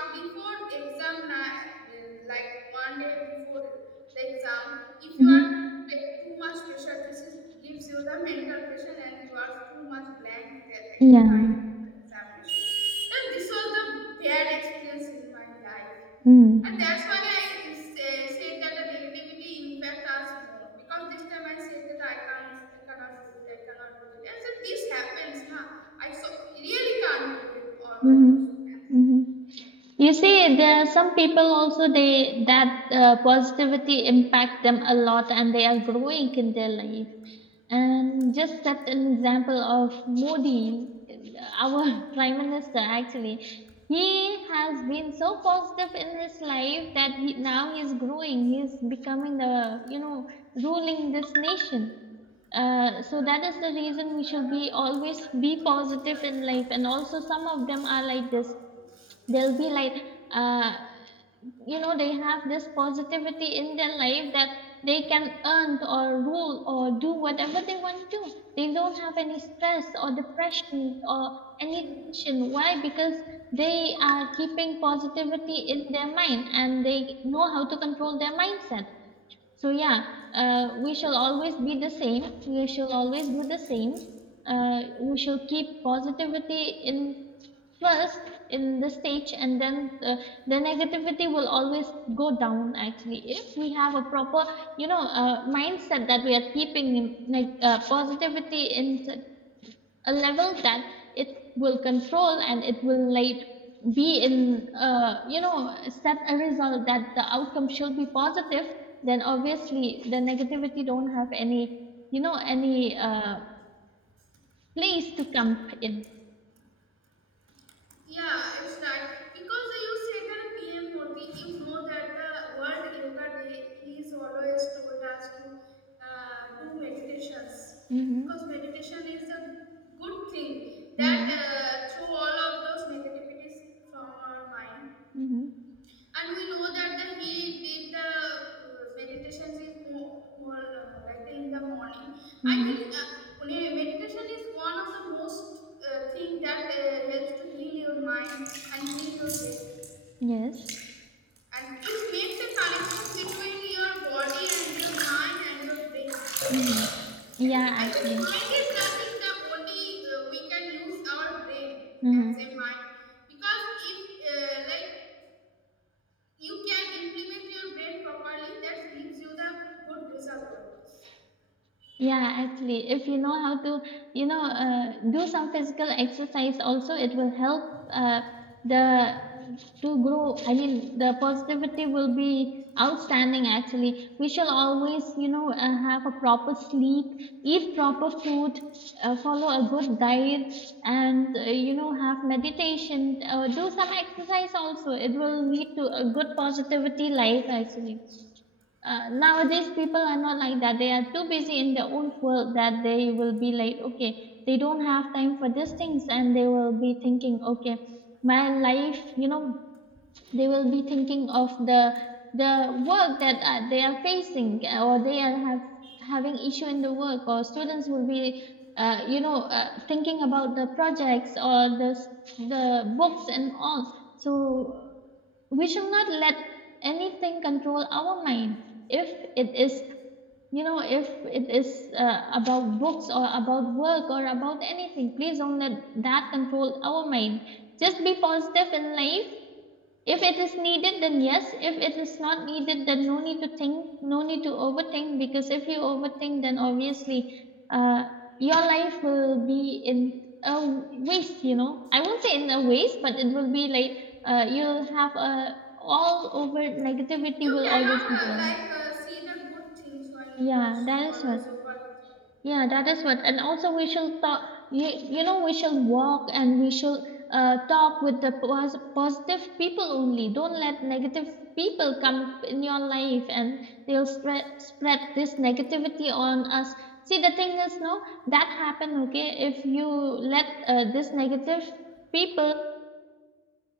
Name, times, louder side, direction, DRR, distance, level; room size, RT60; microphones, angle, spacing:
voice 1, 0.0-3.7 4.1-4.7 5.0-5.4 5.9-7.4 7.6-11.0 11.3-11.4 12.1-13.9 14.2-15.9 16.6-25.7 26.0-28.1 53.1-53.2 53.8-54.8 55.2-56.2 57.8-57.9 58.3-58.5 58.9-59.5 60.7-60.8 71.8-72.1 83.2-83.3 118.1-119.0 119.3-125.5 126.0-127.7 128.3-129.4 130.0-130.6 130.9-133.5 133.9-134.8 136.1-143.1 143.4-145.4 145.8-148.4 148.7-149.6 151.5-156.2 157.4-161.8 162.1-162.8 163.4-164.8 166.4-169.6 169.8-170.8 171.8-172.0 215.8-216.0 257.4-260.7 261.0-262.1, right 2 dB, 80° right, 4 dB, 6.6 m, -33 dB
voice 2, 11.0-11.5 16.2-16.6 28.0-28.4 28.9-29.7 30.0-37.4 37.7-43.6 43.9-51.9 52.5-58.5 59.3-60.0 60.3-60.9 61.4-64.6 64.8-71.3 71.6-73.2 73.5-78.8 79.6-84.0 84.4-87.2 87.8-99.2 99.6-99.7 100.0-100.9 101.1-101.3 101.6-103.4 103.8-108.7 109.0-111.7 112.1-113.4 114.8-116.0 127.9-128.3 131.0-131.3 135.1-135.5 142.4-142.8 150.2-150.5 156.5-156.9 157.4-158.3 162.0-162.4 171.0-171.1 172.0-178.3 178.6-182.5 182.8-198.0 198.8-204.1 204.5-207.8 208.2-209.5 210.3-212.1 212.3-215.6 216.0-218.5 218.8-223.9 224.2-224.9 225.5-226.4 226.8-228.6 228.9-229.8 230.5-239.3 240.1-247.4 247.7-248.1 248.4-250.2 250.4-258.5 260.4-261.4 262.4-271.3 271.6-276.7 277.1-281.7 282.1-282.5, right 2 dB, 25° right, 10 dB, 1.0 m, -25 dB
sound 1, 148.2-149.9 150.5-150.8 151.4-159.4, right 3 dB, 55° right, 7.4 m, -35 dB
28.5 x 20.0 x 9.5 m, 1.5 s
head